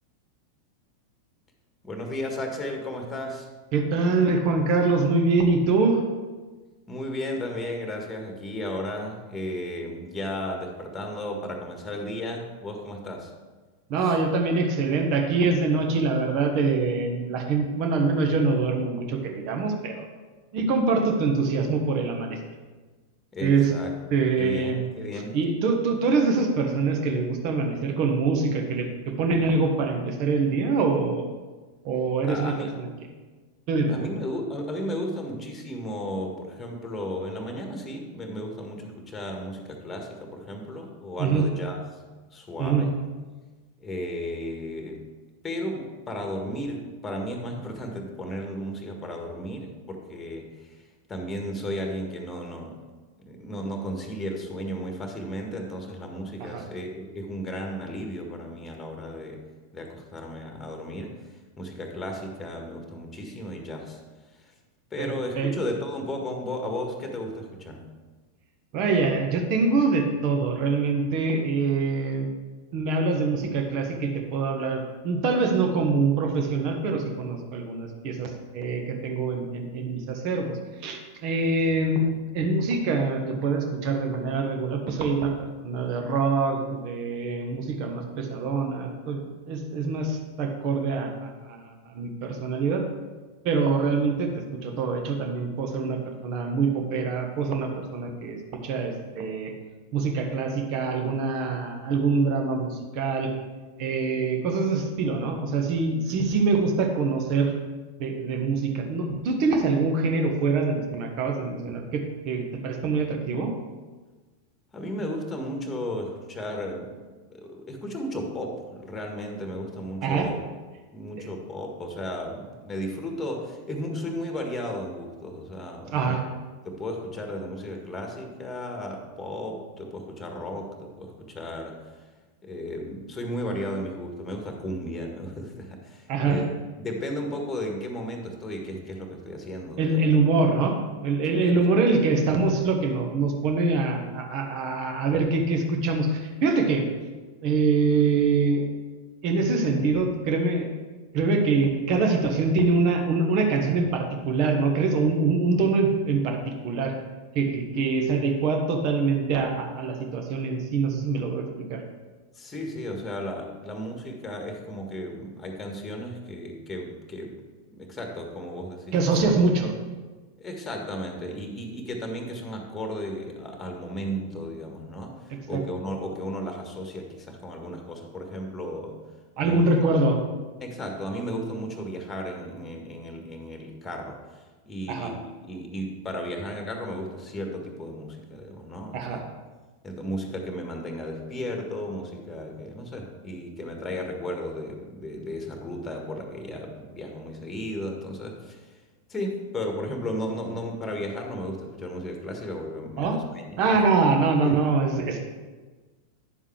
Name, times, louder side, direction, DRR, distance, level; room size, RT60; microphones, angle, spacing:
voice 1, 1.8-3.5 6.9-13.3 14.0-14.2 23.3-23.9 24.4-25.4 32.2-32.7 33.9-41.8 42.3-42.9 43.8-45.1 45.4-50.8 51.1-52.8 53.2-59.4 59.7-61.2 61.6-64.0 64.9-67.8 114.7-117.0 117.3-120.4 120.9-126.2 126.6-131.8 132.4-136.5 136.8-140.0 141.4-141.7 162.3-167.4 167.7-169.2 170.4-179.0 179.4-179.7 180.6-184.2 184.7-189.2 189.8-198.7 199.1-203.6 204.4-204.6, equal, 15° left, 2 dB, 1.5 m, -34 dB
voice 2, 3.7-6.0 13.9-20.1 20.5-22.4 23.4-23.7 24.1-24.9 25.3-31.2 31.8-32.9 33.7-34.1 41.2-41.5 42.6-42.8 56.4-56.6 65.0-65.5 68.7-72.3 72.7-85.3 85.6-89.2 89.5-92.8 93.4-94.3 94.6-98.4 98.6-99.5 99.9-103.3 103.8-107.5 108.0-113.5 120.0-120.3 121.2-121.3 125.9-126.2 136.1-136.4 139.8-146.8 147.4-148.6 149.2-150.7 151.1-156.9 157.3-161.4 161.7-161.8 168.9-169.7 175.5-175.6 179.4-180.2 184.9-185.1 188.9-189.2 203.0-203.2 203.6-205.2, right 4 dB, 40° right, 4 dB, 1.3 m, -24 dB
10.5 x 7.2 x 3.3 m, 1.3 s
figure-of-eight pair, 90°, 0 cm